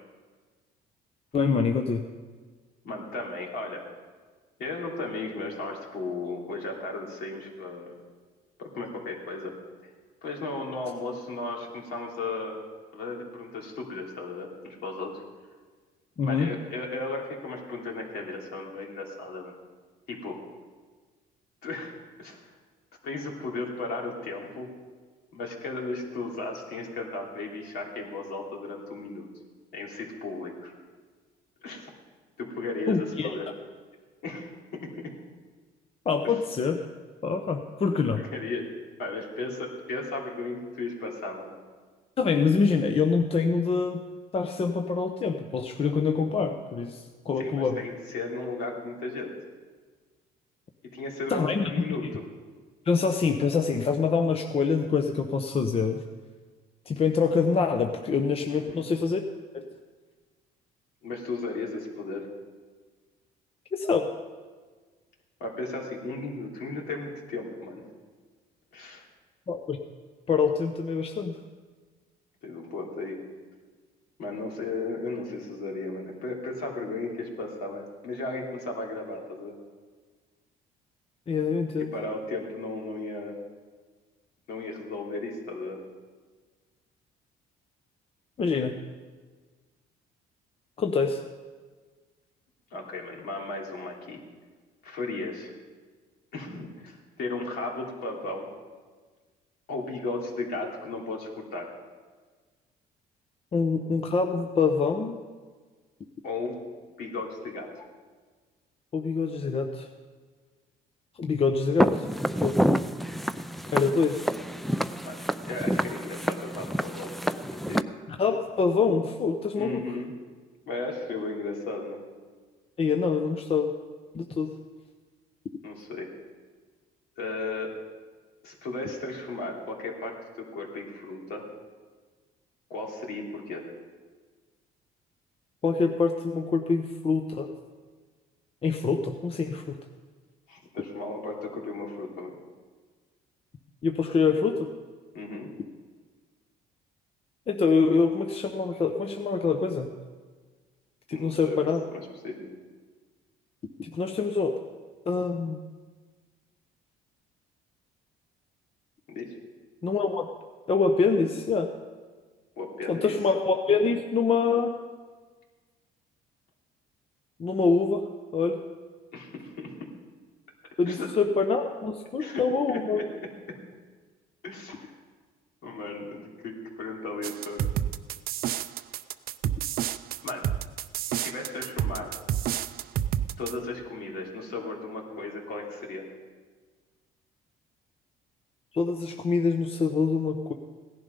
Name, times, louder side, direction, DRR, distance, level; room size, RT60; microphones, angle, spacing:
voice 1, 1.3-2.0 16.2-16.5 32.9-33.3 36.1-36.9 37.2-38.2 42.2-44.0 44.3-47.8 51.3-51.7 52.9-56.0 56.9-59.2 59.5-59.7 63.7-64.1 69.5-69.8 70.3-71.4 81.3-81.9 88.4-88.7 90.8-91.2 103.5-105.2 108.9-109.9 111.2-112.1 112.4-112.6 113.7-114.2 118.2-120.0 122.8-123.8 124.1-124.5 135.6-137.5 138.6-139.7 143.8-144.7 147.5-149.9 151.1-151.9 153.8-154.6 155.1-155.6 159.8-160.3 160.7-161.7 162.9-164.8 167.4-168.6 170.8-173.0 188.7-190.5, left 5 dB, 35° left, 5 dB, 0.8 m, -25 dB
voice 2, 2.8-3.8 4.6-8.0 8.6-9.5 9.8-9.9 10.2-12.6 12.9-15.2 16.2-19.5 20.1-20.4 21.6-22.5 23.0-24.7 25.3-29.3 29.7-30.7 31.6-31.9 32.4-33.5 34.2-35.1 36.2-36.3 38.2-38.7 39.0-41.5 47.4-49.3 50.9-52.2 58.5-58.8 61.0-62.3 65.4-67.8 68.7-69.0 72.4-73.2 74.2-79.5 81.9-83.3 84.5-85.8 92.7-94.2 94.8-95.5 96.3-98.5 99.7-101.7 106.2-106.6 107.0-107.7 113.7-113.8 115.0-117.8 119.6-120.1 120.7-122.0 125.6-126.1 127.2-127.7 128.4-131.4 132.7-133.6 140.5-142.3 145.1-145.5 151.1-152.5 159.1-159.3 162.6-163.1 169.1-169.7 170.9-171.1 172.2-172.4 172.7-173.0 173.5-173.6 174.4-174.9 175.6-177.7 180.2-180.5 181.1-182.1 183.4-186.0, left 3 dB, 70° left, -1 dB, 3.2 m, -35 dB
Walk footsteps, 111.8-117.8, equal, ahead, 0.4 m, -28 dB
sound 1, 177.2-183.5, right 11 dB, 60° right, 0.5 m, -29 dB
17.0 x 11.0 x 5.4 m, 1.4 s
cardioid pair, 110°, 17 cm